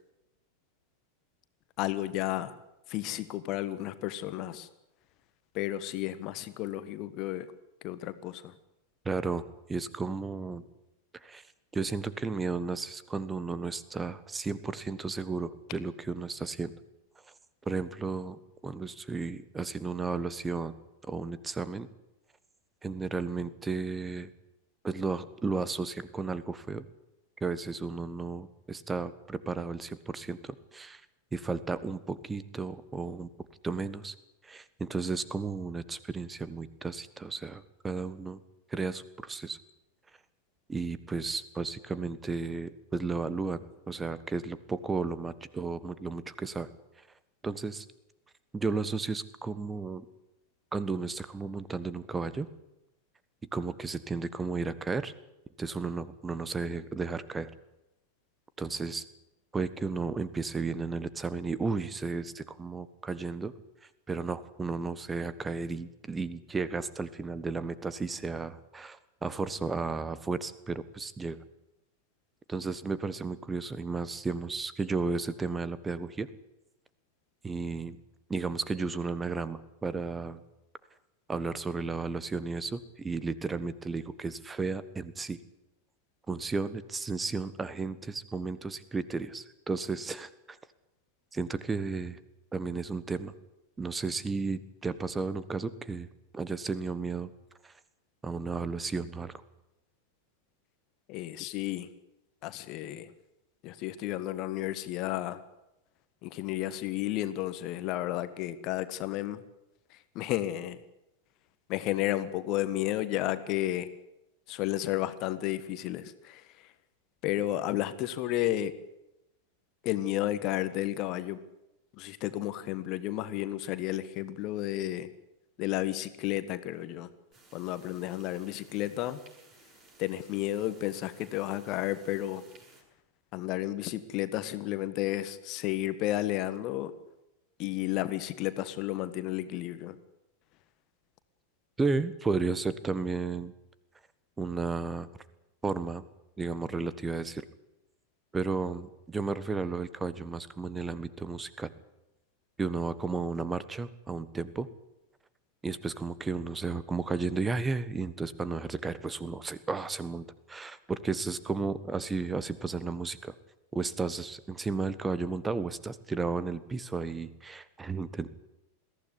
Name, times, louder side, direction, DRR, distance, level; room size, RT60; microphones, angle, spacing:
voice 1, 1.8-2.5 2.9-4.7 5.5-7.5 7.8-8.5 101.1-101.9 102.4-103.1 103.6-105.4 106.2-109.4 109.9-110.8 111.7-113.9 114.5-116.7 117.2-118.7 119.8-121.4 121.9-125.1 125.6-127.1 127.5-129.2 130.0-132.4 133.3-136.9 137.6-140.0, left 14 dB, 40° left, 12 dB, 1.5 m, -32 dB
voice 2, 9.0-10.6 11.1-11.5 11.7-16.7 17.6-20.7 21.1-21.9 22.8-24.3 24.8-26.8 27.4-31.0 31.3-33.3 33.6-34.1 34.4-38.4 38.7-39.6 40.7-46.7 47.4-47.8 48.5-50.1 50.7-52.5 53.5-55.1 55.6-57.5 58.6-59.0 59.5-63.5 64.1-71.4 72.5-76.3 77.4-78.0 78.3-80.4 81.3-85.4 86.3-90.6 91.3-92.2 92.5-93.3 93.8-96.1 96.3-97.3 97.6-97.7 98.2-99.3 141.8-143.5 144.4-145.1 145.6-146.0 146.4-147.4 148.3-151.7 152.6-154.7 155.6-163.3 163.7-168.3, right 4 dB, 15° right, 16 dB, 1.3 m, -33 dB
sound 1, 127.3-132.8, right 3 dB, 30° right, 7.4 m, -58 dB
22.0 x 15.5 x 9.8 m, 0.91 s
figure-of-eight pair, 90°, 0 cm